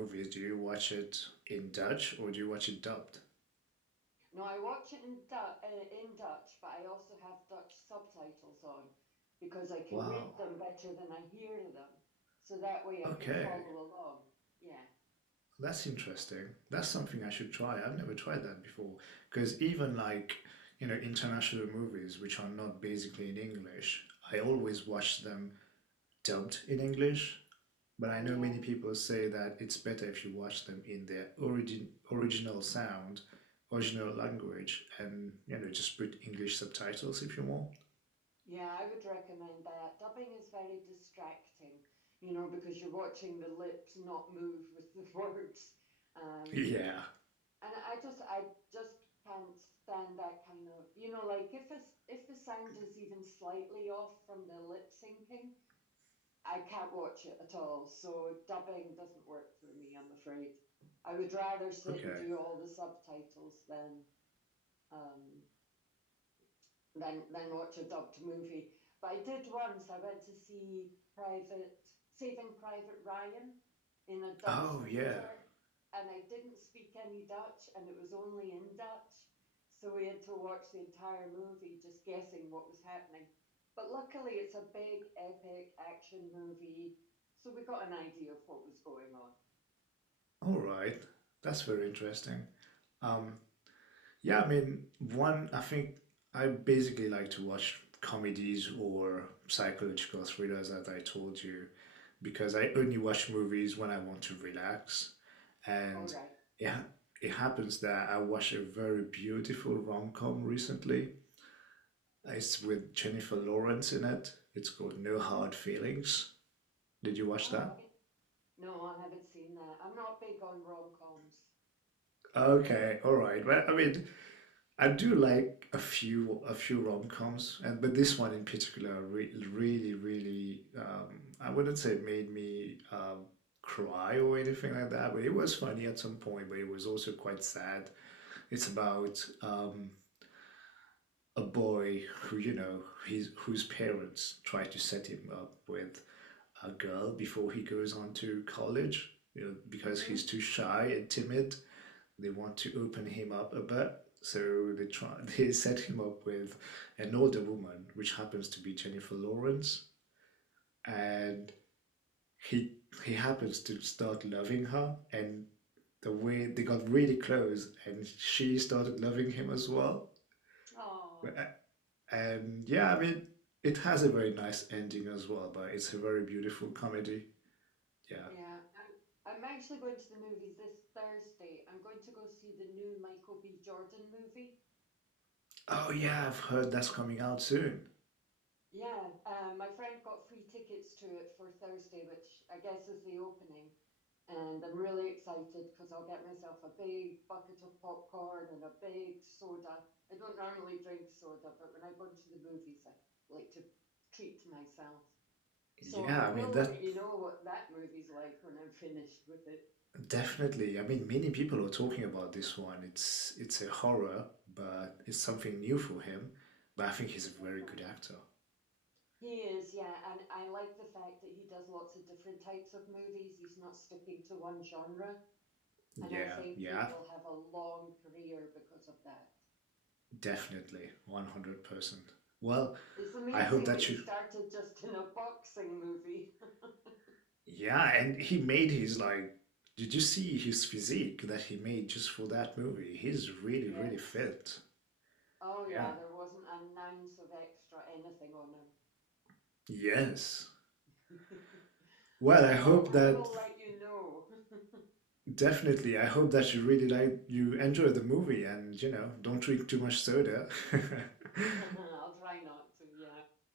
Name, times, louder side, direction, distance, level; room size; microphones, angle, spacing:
voice 1, 0.0-3.0 9.9-10.3 13.0-13.6 15.6-25.5 26.2-27.4 28.0-33.2 33.7-37.7 46.5-47.1 62.0-62.2 74.5-75.3 90.4-91.0 91.4-92.4 93.0-93.4 94.2-95.9 96.3-106.1 106.6-106.9 107.2-111.1 111.4-111.6 112.2-116.3 117.0-117.7 122.3-124.5 124.8-133.2 133.6-139.9 140.3-140.7 141.4-149.1 149.4-153.9 154.2-159.8 160.8-161.5 162.4-165.4 166.0-170.0 171.2-171.5 172.1-173.2 173.6-177.2 178.1-178.3 185.7-187.8 205.8-206.7 209.9-214.2 214.6-216.3 216.8-218.2 226.0-226.9 230.2-232.0 232.4-233.0 233.3-234.0 237.5-239.3 239.8-244.6 245.7-245.9 249.7-250.5 252.2-253.2 255.3-261.8, right 5 dB, 70° right, 0.4 m, -35 dB
voice 2, 4.3-8.9 9.4-12.0 12.4-14.2 14.6-14.9 28.0-28.6 38.5-41.8 42.2-45.7 46.1-46.6 47.6-48.9 49.2-55.5 56.4-60.5 61.0-64.0 64.9-65.4 66.9-70.9 71.2-73.5 74.1-75.4 75.9-79.2 79.7-83.3 83.8-86.9 87.4-89.3 105.9-106.3 115.1-115.5 117.4-117.8 118.6-121.5 149.8-150.2 170.7-171.4 178.3-178.9 179.2-184.5 188.7-193.7 194.3-199.8 200.1-202.9 203.3-203.6 204.1-205.0 205.8-209.6 217.4-217.8 219.2-225.2 226.0-228.8 229.0-229.2 233.0-236.9 243.6-244.2 245.4-248.7 251.3-251.4 251.8-254.8 261.4-263.2, right 1 dB, 15° right, 0.6 m, -47 dB
2.4 x 2.4 x 2.8 m
head